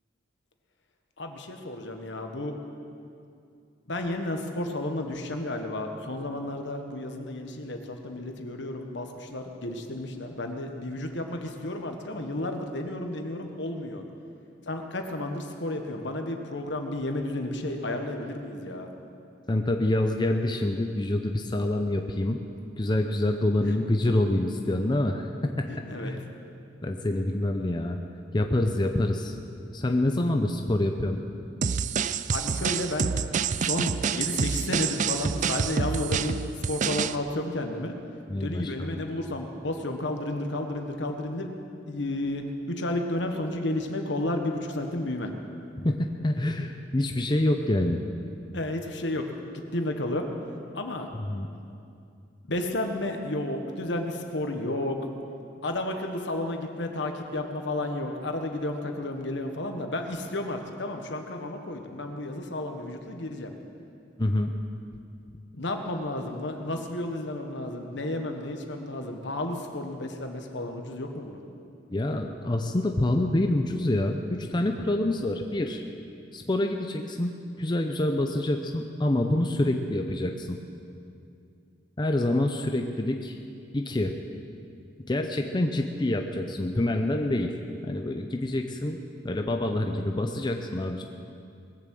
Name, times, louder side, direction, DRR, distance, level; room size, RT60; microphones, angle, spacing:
voice 1, 1.2-2.6 3.9-14.0 14.7-18.9 23.6-23.7 25.7-26.1 32.3-33.1 33.6-38.0 38.4-41.5 41.9-45.3 48.5-49.2 49.7-50.3 50.7-51.1 52.5-55.0 55.6-63.5 65.5-71.5, left 1 dB, 70° left, 4 dB, 1.4 m, -32 dB
voice 2, 19.5-22.4 22.8-25.7 25.9-26.2 26.8-28.0 28.3-29.3 29.7-31.2 38.3-38.9 45.8-48.0 51.2-51.5 64.2-64.5 71.9-75.8 76.3-80.6 82.0-83.4 83.7-84.1 85.1-87.6 87.8-89.0 89.2-91.0, left 1 dB, 25° left, 4 dB, 0.6 m, -26 dB
sound 1, 31.6-37.2, right 6 dB, 40° right, 0.4 m, -27 dB
20.0 x 7.3 x 7.7 m, 2.5 s
head